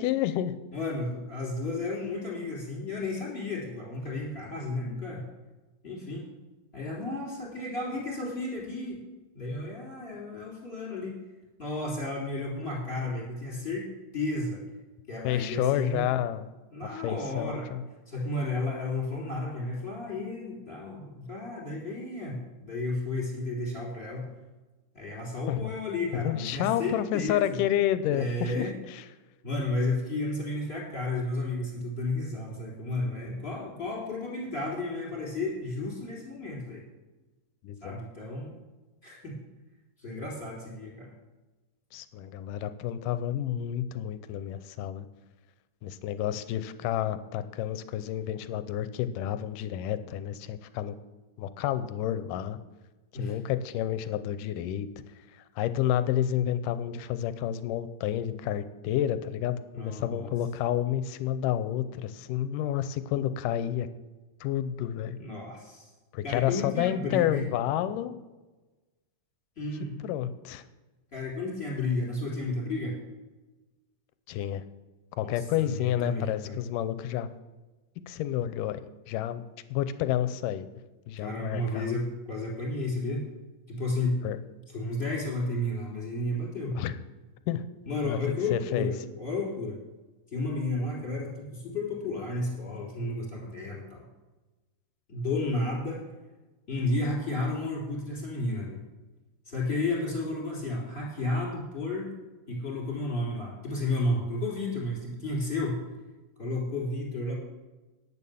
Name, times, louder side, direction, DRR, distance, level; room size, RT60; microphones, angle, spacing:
voice 1, 0.0-0.5 15.2-16.5 17.0-17.8 25.5-25.7 26.1-29.1 37.6-38.0 41.9-45.1 45.8-51.0 51.4-52.6 53.1-54.9 55.6-63.9 64.4-65.2 66.1-68.1 70.0-70.6 74.3-74.6 75.2-77.3 78.1-78.8 79.1-79.4 79.7-80.7 81.1-82.0 84.2-84.4 86.8-87.0 87.5-87.6 88.0-88.2 88.5-88.9, left 11 dB, 90° left, 13 dB, 2.3 m, -30 dB
voice 2, 0.7-5.2 5.8-6.3 6.7-9.0 9.3-11.2 11.6-14.6 15.1-16.1 16.7-17.7 18.1-24.3 24.9-27.6 28.1-28.8 29.4-36.8 37.8-38.5 39.0-39.4 40.0-41.1 53.1-53.3 59.7-60.3 65.2-65.9 66.2-67.5 69.6-70.0 71.1-73.0 75.2-76.6 81.2-83.2 83.7-84.2 84.7-86.8 87.9-89.8 90.3-94.0 95.1-96.0 96.7-98.8 99.5-102.1 102.5-105.8 106.4-107.3, left 2 dB, 15° left, -2 dB, 3.7 m, -32 dB
11.0 x 8.9 x 7.0 m, 1.2 s
omnidirectional pair, 3.8 m